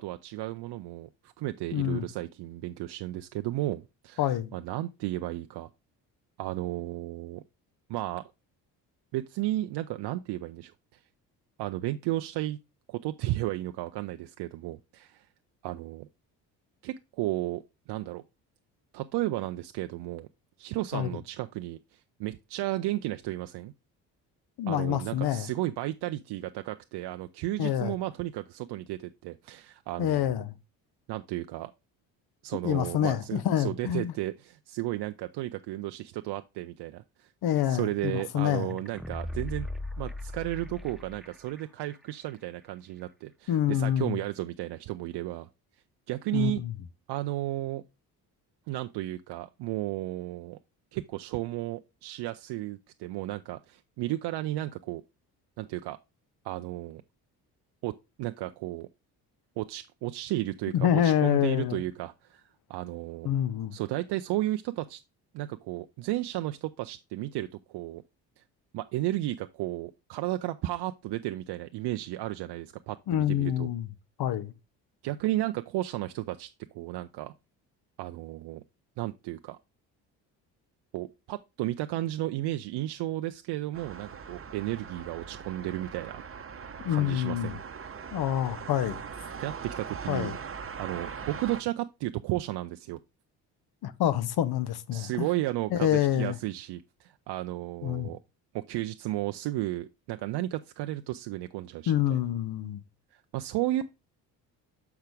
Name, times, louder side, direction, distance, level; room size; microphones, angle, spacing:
voice 1, 0.0-5.7 6.4-7.4 7.9-8.2 9.1-11.0 11.6-12.6 12.9-15.3 15.6-16.1 16.8-17.6 17.9-18.2 18.9-20.3 20.6-23.7 24.7-30.4 31.1-31.7 32.4-37.3 37.6-39.7 40.0-45.5 46.1-46.6 47.1-47.8 48.7-50.6 50.9-55.0 55.6-56.0 56.4-57.0 57.8-58.9 59.6-62.4 62.7-63.3 63.7-65.0 65.3-68.0 68.4-68.5 68.7-73.7 75.0-76.5 76.7-77.3 78.0-78.6 79.0-79.6 80.9-86.2 86.9-87.6 89.4-90.4 90.8-93.0 94.9-98.2 98.5-102.2 103.1-103.8, right 16 dB, 55° right, 0.6 m, -33 dB
voice 2, 1.7-2.0 4.2-4.5 20.9-21.1 24.6-25.5 27.6-27.9 30.0-30.5 32.6-34.1 37.4-38.7 43.5-44.2 46.3-46.7 60.7-61.8 63.2-63.8 73.1-73.9 74.2-74.5 86.8-87.6 88.1-89.0 90.1-90.4 93.8-95.3 95.7-96.4 97.8-98.1 101.9-102.8, left 11 dB, 50° left, 0.9 m, -27 dB
sound 1, 38.7-41.6 41.9-42.0, left 2 dB, ahead, 0.4 m, -38 dB
sound 2, 83.7-91.6, right 6 dB, 25° right, 0.9 m, -41 dB
6.4 x 5.8 x 3.4 m
hypercardioid pair, 50°, 49 cm